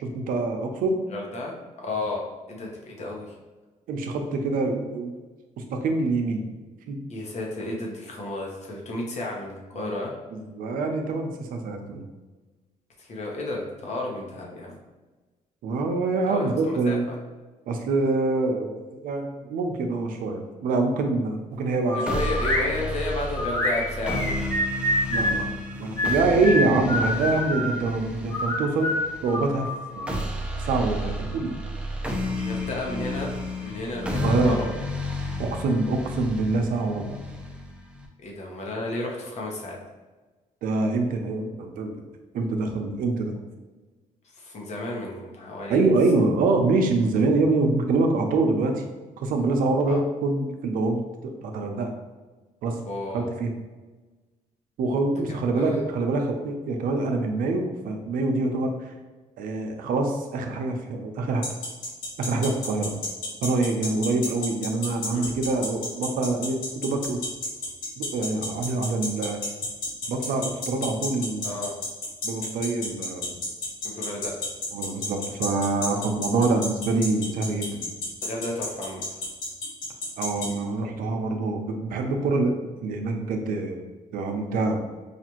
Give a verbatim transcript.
أنت أقصر؟ آه، دي بعيدة أوي. امشي خط كده مستقيم لليمين. يا ساتر، إيه ده؟ دي خلاص تلتمية ساعة من القاهرة، ها؟ يعني تمن تسع ساعات كده. كتير أوي. إيه ده؟ أنت أقرب من دهب يا عم. ما يا أه، نفس بالظبط. المسافة. أصل يعني ممكن اه شوية، لا ممكن ممكن هي بعد يبقى شوية. هي يبقى هي تلاقيها بعد الغردقة بساعة كده. لا لا لا، ايه يا عم الغردقة يا عم، ده انت ده انت هتوصل بوابتها في ساعة ولا تقول. الغردقة من هنا، من هنا من القاهرة. القاهرة أقسم أقسم بالله ساعة وربع. إيه ده؟ أمال أنا ليه رحت في خمس ساعات؟ ده امتى ده؟ امتى دخل امتى ده؟ من زمان، من حوالي ايوه ايوه اه ماشي من زمان يا ابني، بكلمك على طول دلوقتي. قسما بالله ساعة وربع آه. تكون في البوابة بتاعت الغردقة، خلاص دخلت أوه. فيها. دي وخلاص خلي جامدة بالك أوي. خلي بالك يعني كمان انا من مايو، فمايو دي يعتبر آه خلاص اخر حاجه في اخر اخر حاجه في القاهره. فانا إيه، يعني قريب قوي، يعني انا عندي كده بطلع دوبك يعني على على ال- بطلع استراد على طول آه. ببطارية ال- في الغردقة. آه، بالظبط. ف- فالموضوع ده بالنسبه لي سهل جدا. الغردقة تحفة عامة. اه انا رحتها برضه، بحب الكرة اللي هناك بجد، بتبقى ممتعه.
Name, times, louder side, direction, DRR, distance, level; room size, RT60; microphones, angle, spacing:
voice 1, 0.0-1.0 3.9-5.1 5.6-6.5 6.9-7.0 9.7-9.9 10.3-12.0 15.6-17.1 17.7-18.8 19.0-22.1 25.1-25.5 25.8-28.9 29.2-30.2 30.6-31.5 34.2-34.6 35.4-37.2 40.6-42.0 42.3-43.3 45.7-48.8 49.2-51.9 52.6-52.8 53.1-53.5 54.8-58.9 59.4-61.5 62.2-62.9 63.4-67.2 68.0-69.4 70.1-71.6 72.2-73.4 74.7-77.9 80.2-83.8 84.1-84.8, right 3 dB, 80° right, 3 dB, 0.6 m, -25 dB
voice 2, 1.1-1.5 1.8-2.2 2.5-3.3 7.1-10.1 13.0-14.8 16.3-17.0 21.9-24.5 32.4-33.3 33.6-34.7 38.2-39.8 44.4-45.9 49.9-50.0 52.9-53.4 55.3-55.8 65.1-65.3 71.4-71.7 73.8-74.3 78.2-79.0, left 2 dB, 55° left, -2 dB, 1.0 m, -32 dB
sound 1, 21.9-22.7 23.3-25.4 26.0-27.8 28.3-30.2, left 1 dB, 15° left, 1.1 m, -26 dB
sound 2, 22.1-38.1, left 1 dB, 10° right, 0.6 m, -32 dB
sound 3, 61.4-80.5, left 3 dB, 85° left, 1.2 m, -30 dB
4.9 x 2.4 x 3.0 m, 1.3 s
cardioid pair, 95°, 14 cm